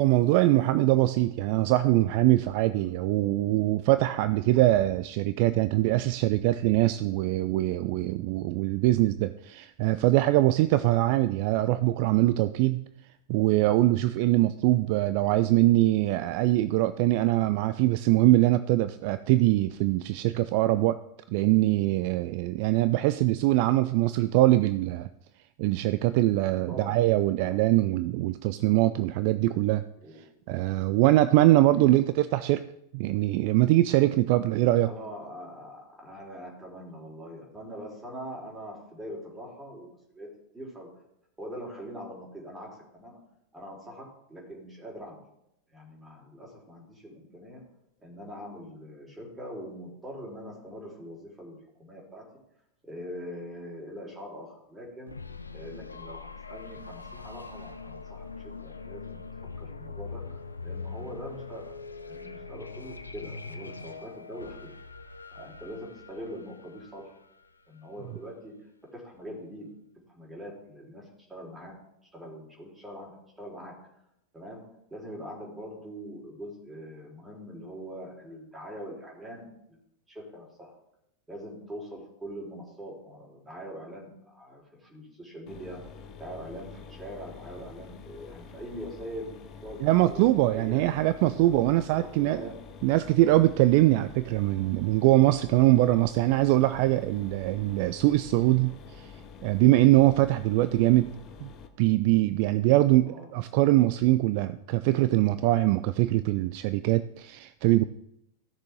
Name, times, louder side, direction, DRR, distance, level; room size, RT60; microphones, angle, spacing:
voice 1, 0.0-12.8 13.3-21.0 21.3-25.1 25.6-29.8 30.5-32.6 32.9-34.9 89.8-92.4 92.8-99.1 99.4-101.1 101.4-101.5 101.8-107.8, right 16 dB, 45° right, 13 dB, 0.4 m, -23 dB
voice 2, 30.0-30.3 31.7-32.0 34.8-40.3 40.5-40.9 41.4-43.2 43.5-45.2 45.7-47.6 48.0-52.2 52.8-55.1 55.5-59.2 59.6-61.6 62.0-64.7 65.3-67.1 67.7-68.5 68.9-69.7 70.1-71.7 72.1-73.1 73.4-73.7 74.3-74.6 74.9-80.7 81.3-89.3 89.6-90.8 91.3-92.5 103.0-103.3, equal, 10° right, -2 dB, 4.0 m, -43 dB
sound 1, 55.1-67.8, left 4 dB, 80° left, 0.6 m, -42 dB
Mechanisms, 85.5-101.7, left 5 dB, 35° left, 1.2 m, -47 dB
16.0 x 6.5 x 3.8 m, 0.79 s
figure-of-eight pair, 90°, 0 cm